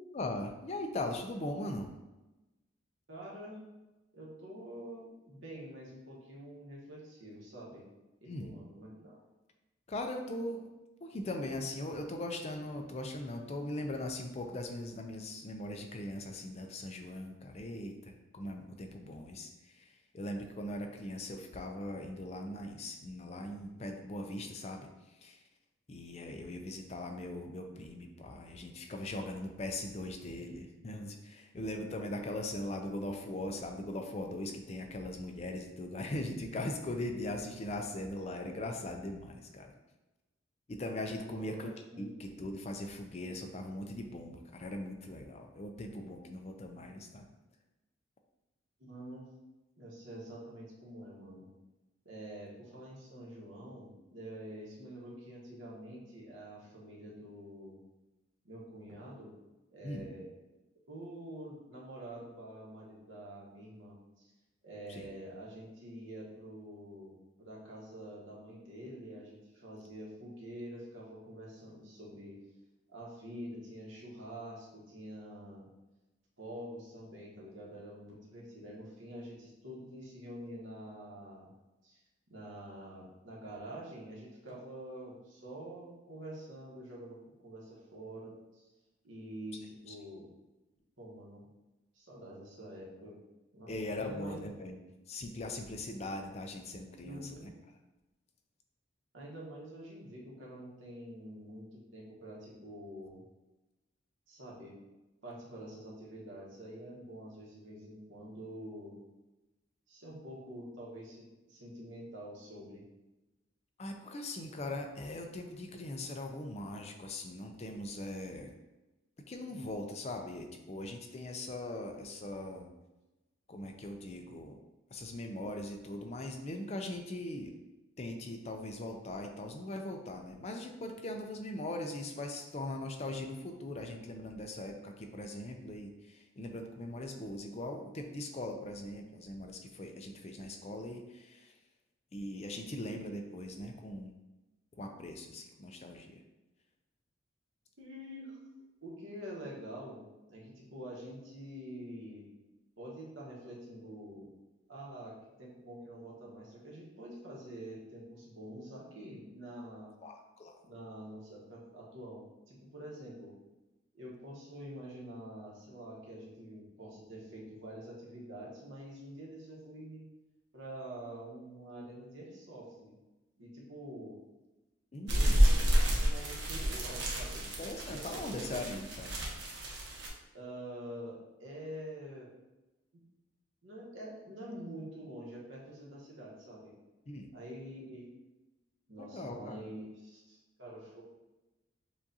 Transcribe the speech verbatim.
Opa! E aí, Thales, tudo bom, mano? Cara, eu tô bem, mas um pouquinho reflexivo, sabe? E tu, Hum. mano, como é que tá? Cara, eu tô um pouquinho também, assim, eu, eu tô gostando, tô gostando não, eu tô me lembrando, assim, um pouco das minhas, das minhas memórias de criança, assim, da do São João, cara, eita, como é o tempo bom isso. Eu lembro que quando eu era criança eu ficava indo lá, na, lá em perto de Boa Vista, sabe? E aí eu ia visitar lá meu, meu primo e pai, a gente ficava jogando no P S dois dele. Eu lembro também daquela cena lá do God of War, sabe? Do God of War dois que tem aquelas mulheres e tudo. Aí a gente ficava escondidinho assistindo a cena lá, era engraçado demais, cara. E também a gente comia cupcake e tudo, fazia fogueira, soltava um monte de bomba, cara, era muito legal. É um tempo bom que não volta mais, tá? Mano, eu sei exatamente como é, mano. É, por falar em São João, é, isso me lembrou que antigamente a família do meu cunhado, Hum, o namorado barra marido da minha irmã, sim. é, a gente ia pro, pra casa da mãe dele, a gente fazia fogueira, ficava conversando sobre a vida, tinha churrasco, tinha fogos também, tá ligado? Era muito divertido. Aí no fim a gente todo dia se reunia na, na, na garagem e a gente ficava só conversando, jogando conversa fora e tipo, pô, mano, saudades dessa época. Nossa, E era ainda bom, mais, né, velho? Simpli- A simplicidade da gente sendo criança, né, uhum. cara? Ainda mais hoje em dia que o cara não tem muito tempo pra, tipo, sabe, participar dessas atividades. Aí é bom, às vezes, de vez em quando, ser um pouco, talvez, se- sentimental sobre. Ah, é porque assim, cara, é, o tempo de criança era algo mágico, assim, não temos, é... Aqui não volta, sabe? É, tipo, a gente tem essa, essa, como é que eu digo, essas memórias e tudo, mas mesmo que a gente tente talvez voltar e tal, não vai voltar, né? Mas a gente pode criar novas memórias e isso vai se tornar nostalgia no futuro, a gente lembrando dessa época aqui, por exemplo, e, e lembrando com memórias boas, igual o tempo de escola, por exemplo, as memórias que foi, a gente fez na escola e, e a gente lembra depois, né, com, com apreço, assim, com nostalgia. E o que é legal é que, tipo, a gente pode estar refletindo, ah, que tempo bom que não volta mais, só que a gente pode fazer tempos bons aqui na, Claro, claro. na nossa época atual. Tipo, por exemplo, eu posso imaginar, sei lá, que a gente possa ter feito várias atividades, mas um dia desses eu fui para uma arena de airsoft. E, tipo, Hum, foi um, um momento bem legal, sabe? interessante, tá bom dessa arena, cara. Ah, é, não é, é- não é muito longe, é perto da cidade, sabe? Hum, Aí, nossa, legal, cara. mas, cara, foi.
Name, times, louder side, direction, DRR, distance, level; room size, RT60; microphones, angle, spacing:
voice 1, 0.0-1.9 8.3-8.6 9.9-10.6 11.0-24.9 25.1-25.4 25.9-39.7 40.7-47.3 59.8-60.1 64.9-65.1 89.9-90.0 93.7-94.8 95.1-97.5 113.8-118.5 119.3-122.7 123.5-124.6 124.9-127.5 128.0-141.5 142.1-144.1 144.8-146.2 160.0-160.6 174.9-175.5 177.6-179.2 187.1-187.3 189.0-189.6, left 1 dB, 35° left, 4 dB, 0.4 m, -40 dB
voice 2, 3.1-3.6 4.1-7.9 8.2-9.2 41.0-41.6 41.9-42.1 48.8-49.3 49.8-51.5 52.0-57.8 58.4-59.3 59.7-60.2 60.9-64.3 64.6-67.1 67.4-72.4 72.9-75.7 76.4-81.5 81.8-82.0 82.3-88.7 89.0-90.3 91.0-91.5 91.9-93.2 93.5-94.4 97.0-97.5 99.1-103.2 104.3-104.8 105.2-109.0 109.9-112.8 144.9-145.0 147.8-148.4 148.8-152.2 152.8-154.3 154.7-159.9 160.6-163.3 163.9-170.0 170.5-173.0 173.4-174.2 175.1-177.5 177.8-178.5 178.7-178.8 180.3-182.3 183.6-186.7 187.3-188.1 188.9-191.0, right 1 dB, 75° right, -4 dB, 1.2 m, -47 dB
Paper in Wind, 175.1-180.1, equal, 60° right, 0.8 m, -29 dB
7.1 x 2.4 x 2.7 m, 1.0 s
head